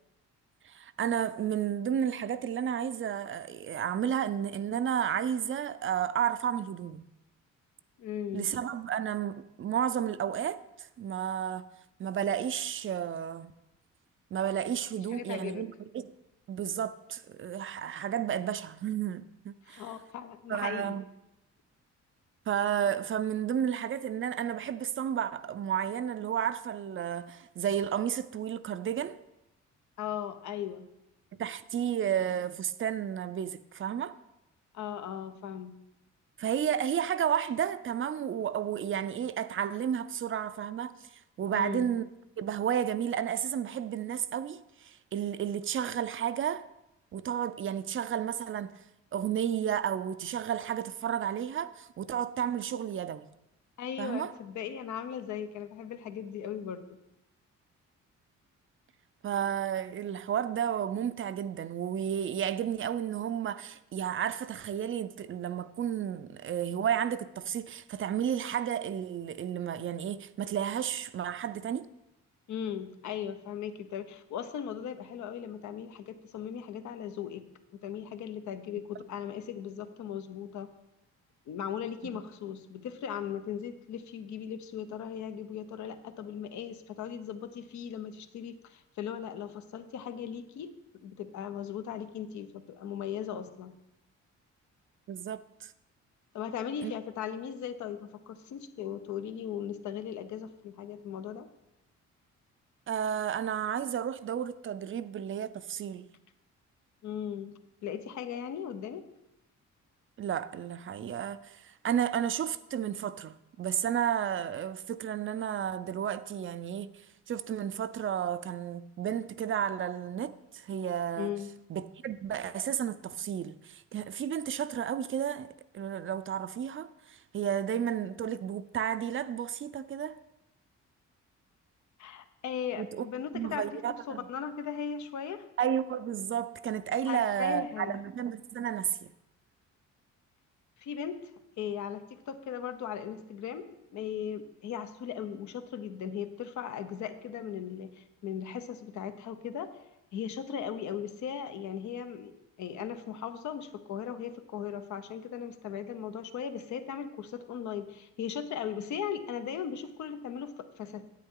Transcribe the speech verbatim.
انا من ضمن الحاجات اللي انا عايزه اعملها ان ان انا عايزه آه، اعرف اعمل هدوم. امم. لسبب انا م- معظم الاوقات ما ما بلاقيش آه، ما بلاقيش مش هدوم، حاجة يعني ما تعجبك. بلاقيش- بالظبط. آه، ح- حاجات بقت بشعه. اه فعلا ده حقيقي. ف ف... فمن ضمن الحاجات ان انا انا بحب اسطمبة معينه، اللي هو عارفه ال- زي القميص الطويل الكارديجان، اه ايوه. تحتيه آه، فستان بيزك، فاهمه؟ اه اه فاهم. فهي هي حاجة واحدة تمام، و- ويعني ايه اتعلمها بسرعة، فاهمة؟ وبعدين امم. تبقى هواية جميلة. انا اساسا بحب الناس قوي اللي, اللي تشغل حاجة وتقعد، يعني تشغل مثلا اغنية او تشغل حاجة تتفرج عليها وتقعد تعمل شغل يدوي، ايوه فاهمة؟ تصدقي انا عامله زيك، انا بحب الحاجات دي قوي برضو. فالحوار ده ممتع جدا ويعجبني قوي ان هم، يعني عارفه تخيلي ت- لما تكون آه، هوايه عندك التفصيل، فتعملي الحاجه ال- اللي ما يعني ايه ما تلاقيهاش مع حد تاني. امم ايوه فهماكي بتعملي، واصلا الموضوع ده يبقى حلو قوي لما تعملي حاجات، تصممي حاجات على ذوقك وتعملي حاجه اللي تعجبك وتبقى على مقاسك بالظبط مظبوطه، معموله ليكي مخصوص. بتفرق عن ما تنزلي تلفي وتجيبي لبس ويا ترى هيعجب ويا ترى لا، طب المقاس فتقعدي تظبطي فيه لما تشتري. فاللي هو لا، لو فصلتي حاجه ليكي بتبقى مظبوطه عليكي انتي، فبتبقى مميزه اصلا. بالظبط. طب هتعملي فيها، هتتعلميه ازاي؟ طيب ما فكرتيش تقولي لي ونستغل الاجازه في الحاجه في الموضوع ده؟ آه انا عايزه اروح دوره تدريب اللي هي تفصيل. امم. لقيتي حاجه يعني قدامك؟ لا الحقيقه، انا انا شفت من فتره، بس انا فكره ان انا دلوقتي يعني ايه، شفت من فتره كان بنت كده على النت، هي امم. بتحب اساسا التفصيل. كان في بنت شاطره قوي كده، لو تعرفيها، هي دايما تقولك بتعديلات بسيطه كده، ايه وتقوم بنوته كده عفريته مغيره. بصغننه كده هي شويه؟ ايوه بالظبط، كانت قايله على عارفاها. مكان بس انا ناسيه. في بنت إيه على التيك توك كده برضو على الانستجرام، إيه هي عسولة قوي وشاطرة جدا، هي بترفع أجزاء كده من ال- من الحصص بتاعتها وكده. هي شاطرة قوي قوي، بس هي يعني هي إيه، أنا في محافظة مش في القاهرة وهي في القاهرة، فعشان كده أنا مستبعدة الموضوع شوية، بس هي بتعمل كورسات أونلاين. هي شاطرة قوي، بس هي أنا دايما بشوف كل اللي بتعمله ف- فساد.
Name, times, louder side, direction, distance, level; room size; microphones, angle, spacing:
voice 1, 0.6-7.0 8.3-11.7 12.0-13.5 14.3-15.7 15.9-16.1 16.5-19.9 20.5-21.1 22.5-29.2 31.4-34.1 36.4-41.0 41.4-42.0 42.4-46.7 47.1-48.7 49.1-53.3 54.0-54.3 59.2-71.9 95.1-95.7 96.8-96.9 102.9-106.1 110.2-116.9 117.3-121.3 121.7-125.5 125.7-130.1 132.8-133.1 133.3-134.2 135.6-139.1, right 9 dB, 45° right, 0.4 m, -32 dB
voice 2, 8.0-8.5 15.1-15.6 19.7-20.9 30.0-30.9 34.7-35.7 41.5-41.9 53.8-57.0 72.5-77.4 77.7-80.7 81.5-90.7 91.0-93.7 96.3-101.5 107.0-107.5 107.8-109.0 121.2-121.5 132.0-135.5 137.1-138.0 140.8-149.7 150.1-152.3 152.6-161.1, left 8 dB, 70° left, 0.8 m, -38 dB
9.8 x 8.5 x 3.7 m
cardioid pair, 90°, 30 cm